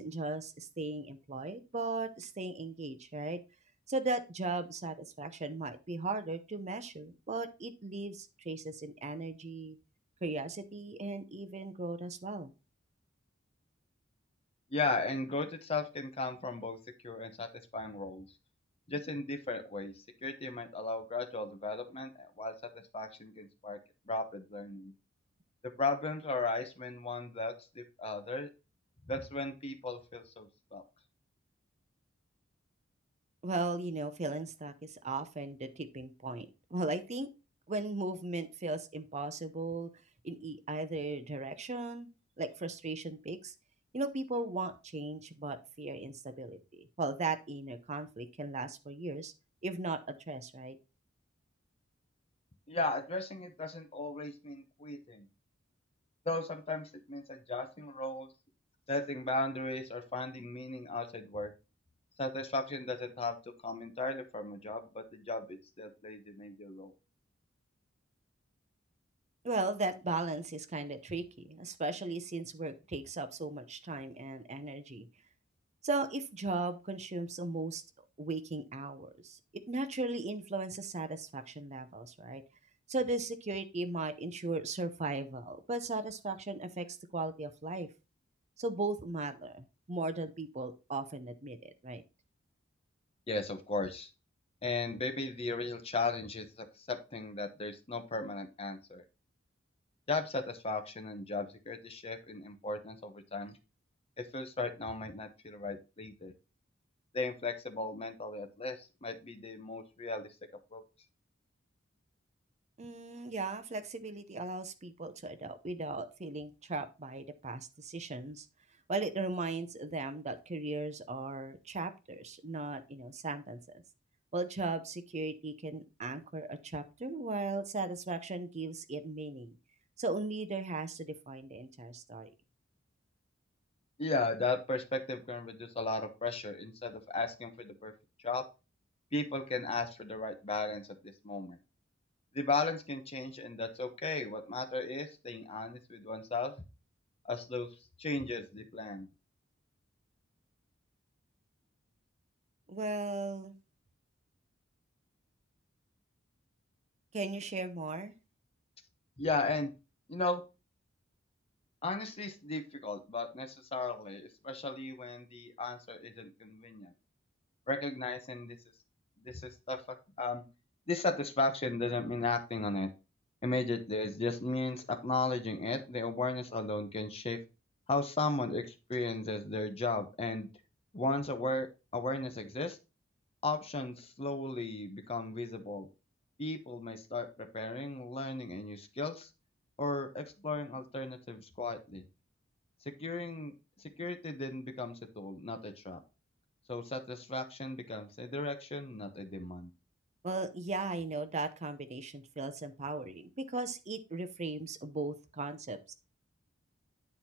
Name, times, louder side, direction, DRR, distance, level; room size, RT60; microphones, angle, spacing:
voice 1, 0.0-3.4 3.9-9.8 10.2-12.5 33.4-37.3 37.7-39.9 40.2-42.1 42.4-43.5 43.9-49.3 49.6-50.8 69.4-75.1 75.8-77.8 78.2-82.4 82.9-87.9 88.6-92.0 112.8-118.5 118.9-123.6 124.3-129.5 130.0-132.3 152.7-153.5 157.1-158.1 200.2-205.9, right 2 dB, 35° right, 10 dB, 0.7 m, -37 dB
voice 2, 14.7-16.8 17.0-18.3 18.9-23.8 24.1-24.9 25.6-28.5 29.1-30.8 52.7-55.3 56.2-58.3 58.9-61.5 62.2-63.4 63.6-66.9 93.3-94.1 94.6-99.0 100.1-103.6 104.2-106.3 107.1-110.3 110.7-110.8 134.0-137.9 138.2-138.5 139.1-141.6 142.3-146.5 147.2-147.7 148.0-149.1 159.2-159.7 160.1-160.4 161.8-166.9 167.7-168.6 169.2-170.4 170.9-172.9 173.4-177.4 177.9-180.5 180.9-181.7 181.9-182.8 183.4-185.9 186.4-189.3 189.8-192.0 192.9-193.5 193.8-196.0 196.7-199.7, left 3 dB, 30° left, 7 dB, 1.0 m, -36 dB
9.7 x 4.4 x 4.3 m, 0.29 s
head